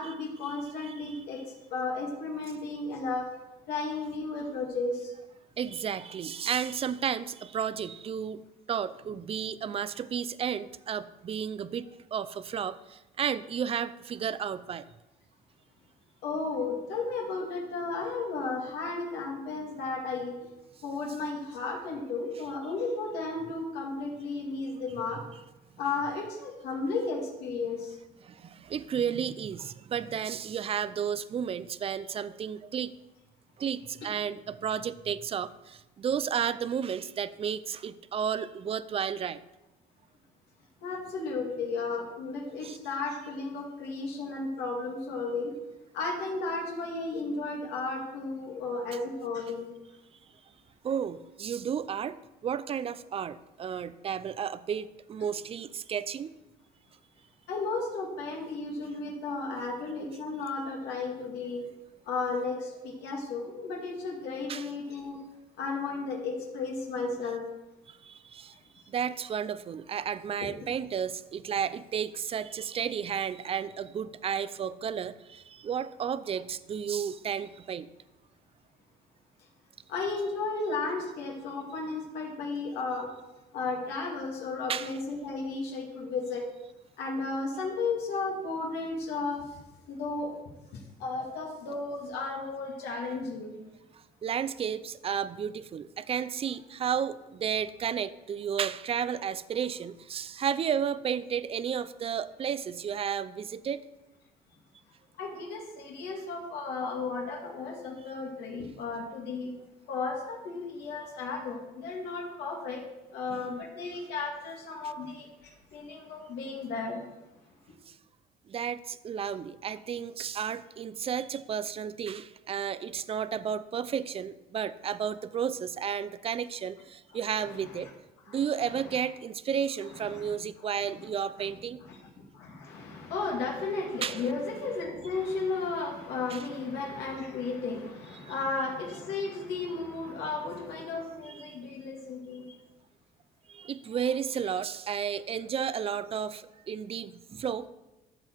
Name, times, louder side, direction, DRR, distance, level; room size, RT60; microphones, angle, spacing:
voice 1, 0.0-3.2 3.7-5.1 16.2-20.3 20.8-25.2 25.8-28.0 40.8-45.5 45.9-49.7 57.5-61.6 62.0-65.2 65.6-67.4 79.9-83.1 83.5-86.4 87.0-89.6 89.9-90.3 90.7-93.6 105.2-109.5 109.9-112.8 113.1-115.3 115.7-117.0 127.4-127.9 128.3-128.4 130.1-130.3 130.7-131.1 131.4-131.5 131.8-142.6, left 3 dB, 80° left, -1 dB, 2.2 m, -34 dB
voice 2, 0.8-1.2 5.6-8.4 8.7-14.8 28.2-32.9 33.6-39.4 42.6-42.8 50.8-52.2 52.4-56.3 64.5-64.7 67.9-68.5 68.9-77.9 84.7-84.9 94.2-103.8 113.3-113.5 114.8-114.9 118.5-127.9 128.3-131.8 134.0-134.2 136.3-136.4 138.2-138.3 141.3-141.6 143.5-147.7, right 8 dB, 35° right, 15 dB, 0.5 m, -32 dB
13.5 x 6.9 x 4.6 m, 1.0 s
cardioid pair, 110°, 17 cm